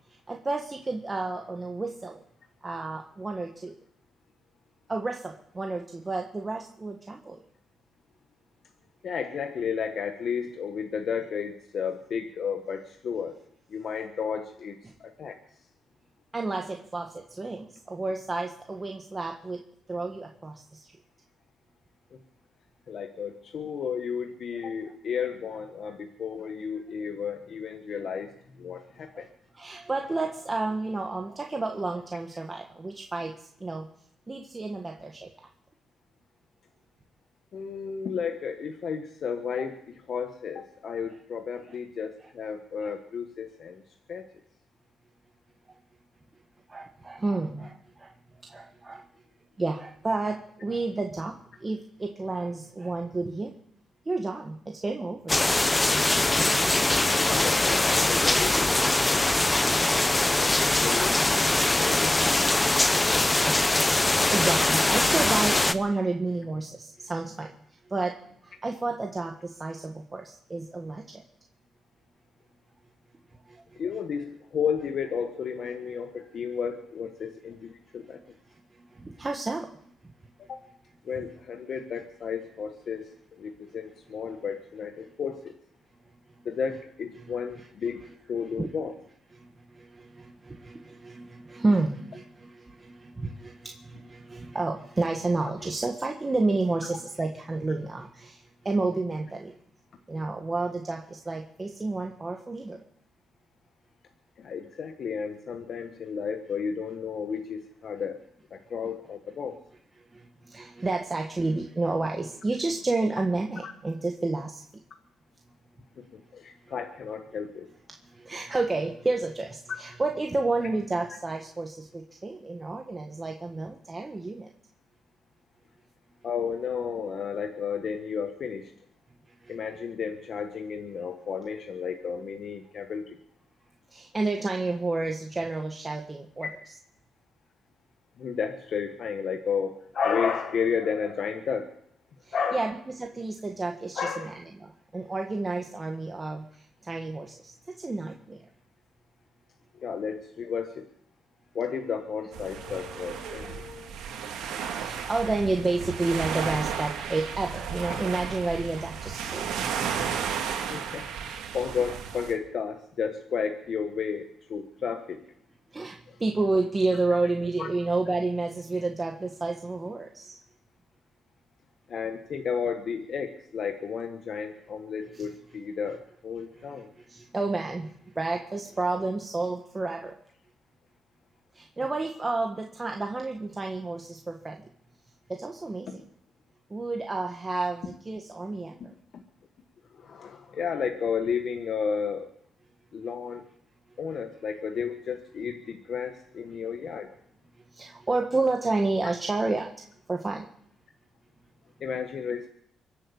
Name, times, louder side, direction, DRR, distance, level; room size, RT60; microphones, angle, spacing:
voice 1, 0.3-2.2 2.6-3.7 4.9-7.4 16.3-19.6 19.9-20.8 29.1-29.3 29.5-33.9 34.3-35.3 46.7-48.1 48.5-49.0 49.6-51.3 51.6-53.5 54.0-55.4 57.2-57.3 63.4-63.5 63.9-67.5 67.9-68.1 68.4-71.2 73.5-73.6 78.1-78.2 78.9-79.7 87.2-87.6 88.6-88.7 89.4-99.5 100.1-102.8 110.1-114.6 118.1-124.5 129.4-129.5 133.9-136.5 142.2-144.3 144.6-146.5 146.8-148.4 154.7-159.5 165.7-170.3 175.1-175.3 176.5-176.7 177.0-177.9 178.1-180.1 181.5-184.6 185.3-186.0 186.7-188.9 197.7-199.7 200.1-200.5, right 3 dB, 25° right, 2 dB, 1.5 m, -30 dB
voice 2, 9.0-13.4 13.7-15.4 22.9-28.3 28.6-29.3 37.5-43.8 44.1-44.3 56.9-59.4 59.7-63.1 73.8-78.3 80.5-80.6 81.0-85.5 86.4-88.0 88.3-89.0 104.4-108.2 108.5-109.6 113.6-113.7 116.0-117.7 126.2-128.7 129.5-133.2 136.4-136.5 138.2-141.7 142.3-142.7 144.0-144.3 149.7-150.8 151.5-153.9 160.7-161.1 161.5-165.2 166.1-166.2 167.6-167.7 171.9-176.9 185.9-186.0 189.1-189.2 189.9-192.3 192.9-193.4 194.0-197.1 201.8-202.5, left 6 dB, 55° left, 6 dB, 1.3 m, -33 dB
sound 1, 55.3-65.7, left 2 dB, 15° left, 0.8 m, -22 dB
sound 2, 152.3-162.3, right 7 dB, 90° right, 2.1 m, -34 dB
23.5 x 8.3 x 7.0 m, 0.72 s
cardioid pair, 90°, 0 cm